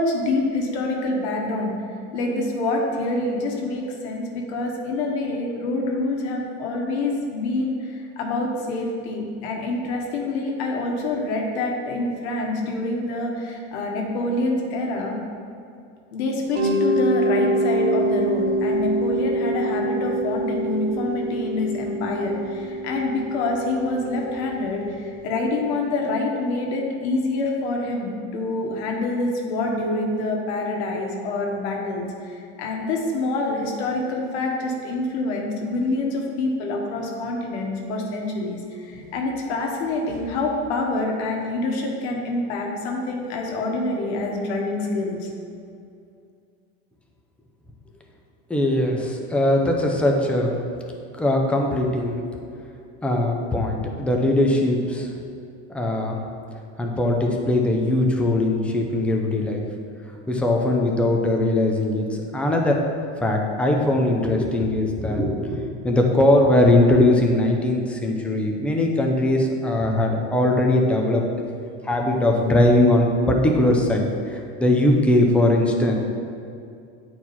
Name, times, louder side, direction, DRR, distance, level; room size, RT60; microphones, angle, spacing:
voice 1, 0.0-1.7 2.1-15.2 16.1-45.3, left 2 dB, 75° left, 0 dB, 1.4 m, -26 dB
Mallet percussion, 16.5-25.3, right 1 dB, 30° right, 1.2 m, -25 dB
voice 2, 48.5-50.6 51.2-52.2 53.0-55.1 55.7-56.2 56.8-59.6 60.3-62.1 62.3-62.8 63.2-71.2 71.9-76.0, left 1 dB, 5° left, 0 dB, 0.5 m, -20 dB
8.7 x 4.6 x 4.2 m, 2.4 s
supercardioid pair, 150°, 33 cm